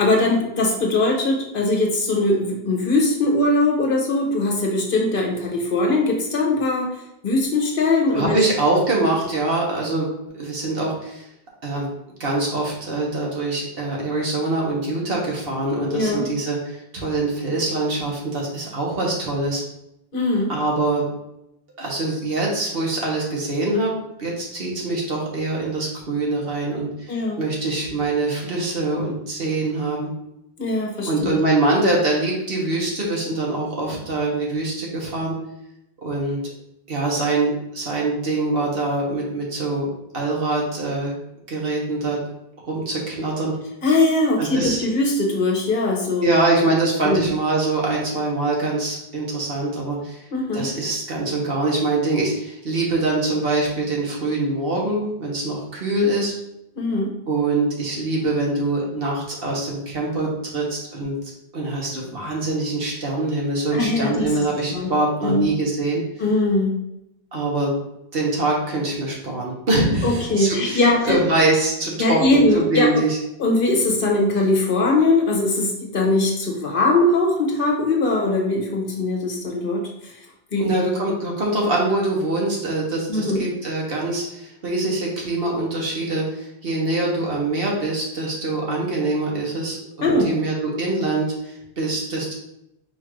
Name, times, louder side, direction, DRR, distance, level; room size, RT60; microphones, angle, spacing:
voice 1, 0.0-7.0 7.2-8.4 15.9-16.3 20.1-20.5 27.1-27.4 30.6-31.4 43.8-46.3 47.0-47.3 50.3-50.7 56.8-57.1 63.7-64.3 64.7-64.9 65.2-65.5 66.2-66.8 70.0-71.2 72.0-73.0 73.4-80.1 80.5-80.8 83.1-83.4 90.0-90.3, left 2 dB, 60° left, 0 dB, 1.0 m, -21 dB
voice 2, 8.1-11.2 11.6-11.9 12.2-19.6 20.5-21.1 21.8-23.9 24.2-30.1 31.1-35.4 36.0-36.5 36.9-39.9 40.1-41.1 41.5-42.2 42.7-43.5 44.4-44.8 46.2-50.2 50.5-56.3 57.3-61.2 61.5-66.0 67.3-67.8 68.1-73.2 80.6-92.3, right 2 dB, 65° right, -3 dB, 1.4 m, -24 dB
4.4 x 2.5 x 4.5 m, 0.82 s
omnidirectional pair, 1.1 m